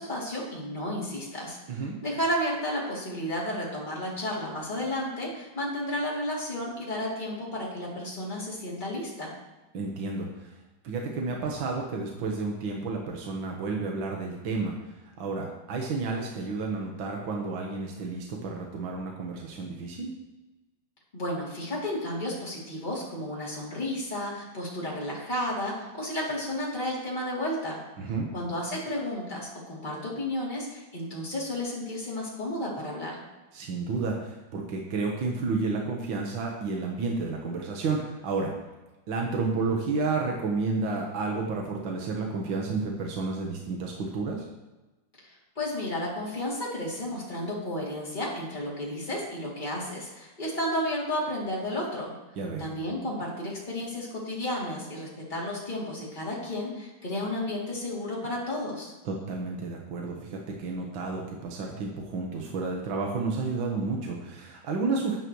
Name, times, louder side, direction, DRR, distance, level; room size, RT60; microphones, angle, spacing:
voice 1, 0.0-9.3 21.1-27.8 28.3-33.2 45.2-52.1 52.6-58.9, left 1 dB, 20° left, -6 dB, 3.2 m, -32 dB
voice 2, 9.7-10.5 10.8-14.7 15.2-20.1 28.0-28.3 33.5-38.5 39.1-44.5 52.4-52.7 59.1-65.2, right 3 dB, 70° right, 0 dB, 2.0 m, -31 dB
12.5 x 9.8 x 3.2 m, 1.1 s
omnidirectional pair, 2.2 m